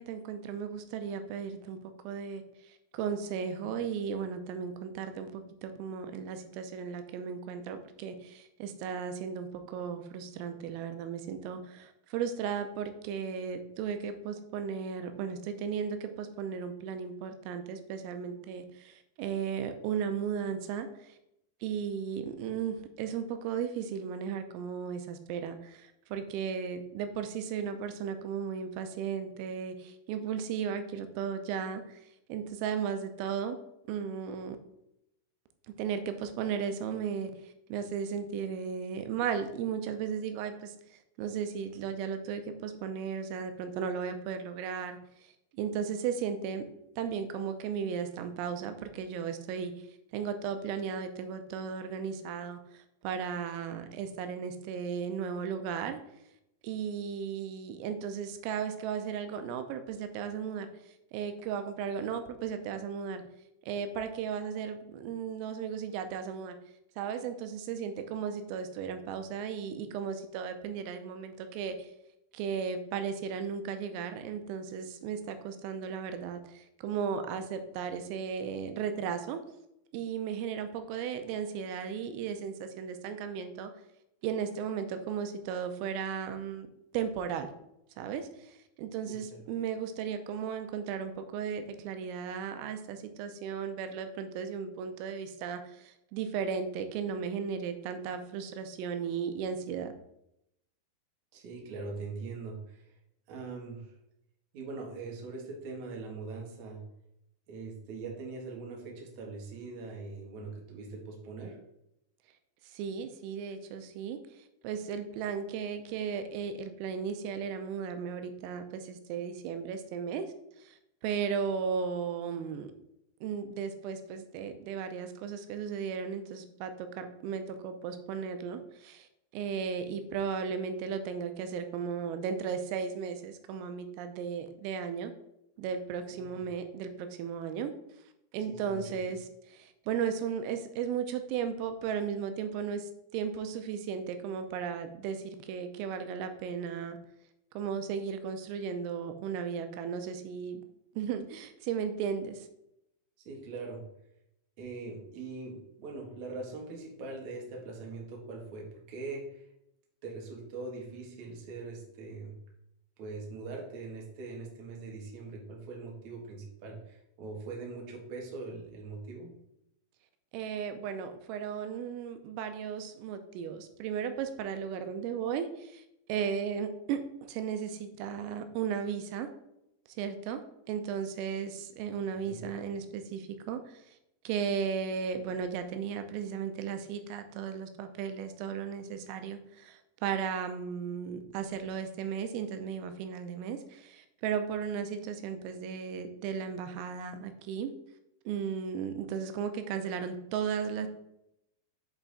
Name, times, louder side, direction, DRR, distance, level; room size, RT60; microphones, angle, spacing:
voice 1, 0.0-21.1 21.6-32.0 32.3-33.6 33.9-34.6 35.8-40.7 41.2-45.0 45.6-46.7 47.0-49.7 50.1-52.6 53.0-56.0 56.6-60.7 61.1-63.2 63.6-66.6 67.0-71.9 72.3-79.4 79.9-83.7 84.2-86.7 86.9-87.5 88.0-99.9 112.7-114.2 114.6-120.3 120.6-120.8 121.0-122.7 123.2-129.1 129.3-135.1 135.6-137.8 138.3-147.0 147.6-150.6 151.0-152.5 170.3-175.8 176.1-179.3 180.0-183.8 184.2-197.7 198.3-200.9, right 7 dB, 85° right, 8 dB, 3.4 m, -35 dB
voice 2, 89.1-89.4 101.3-102.9 103.3-103.9 104.5-106.8 107.5-111.6 136.1-136.4 138.4-138.8 153.3-153.8 154.6-159.5 160.0-162.4 163.0-169.3 182.3-182.4, right 3 dB, 60° right, -1 dB, 2.1 m, -42 dB
7.3 x 5.7 x 4.1 m, 0.81 s
omnidirectional pair, 5.9 m